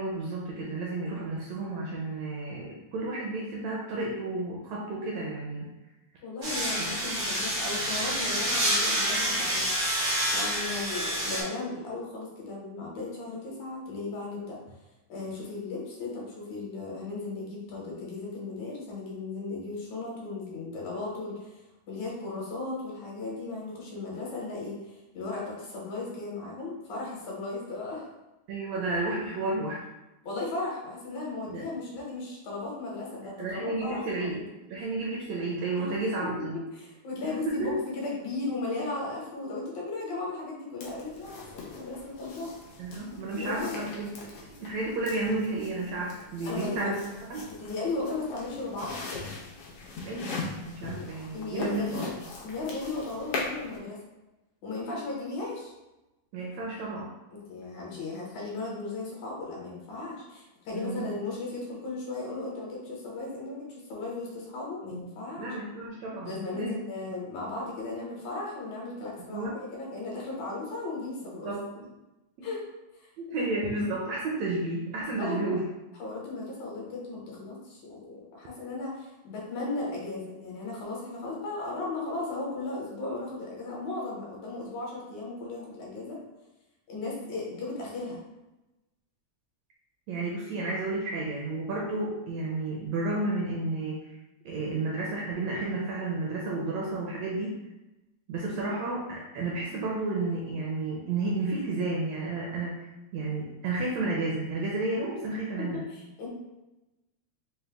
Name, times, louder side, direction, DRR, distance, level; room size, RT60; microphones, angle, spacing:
voice 1, 0.0-5.7 6.8-6.9 28.5-29.8 31.5-31.6 33.4-34.4 34.7-36.6 37.2-37.8 42.8-46.9 47.3-47.5 50.0-50.3 50.7-52.0 56.3-57.1 60.7-61.1 64.9-65.0 65.4-66.7 69.2-69.6 71.4-71.8 72.4-72.5 73.2-75.6 90.1-94.0 94.4-97.5 98.3-102.9 103.1-105.8, right 2 dB, 75° right, -3 dB, 1.6 m, -32 dB
voice 2, 6.2-14.6 15.1-21.6 21.9-28.1 30.2-34.0 34.3-34.4 35.8-35.9 36.5-42.5 43.3-43.9 46.5-46.9 47.5-49.1 50.9-51.1 51.3-52.1 52.4-54.0 54.6-55.7 57.3-65.5 66.2-71.5 72.4-72.6 73.0-73.1 73.4-73.7 75.2-75.6 76.0-86.2 86.9-88.2 105.6-106.3, left 3 dB, 70° left, -4 dB, 2.3 m, -36 dB
sound 1, 6.4-11.4, equal, 50° right, 0.5 m, -28 dB
sound 2, 40.8-53.8, left 3 dB, 90° left, 1.3 m, -40 dB
5.3 x 2.1 x 3.4 m, 1.0 s
omnidirectional pair, 3.5 m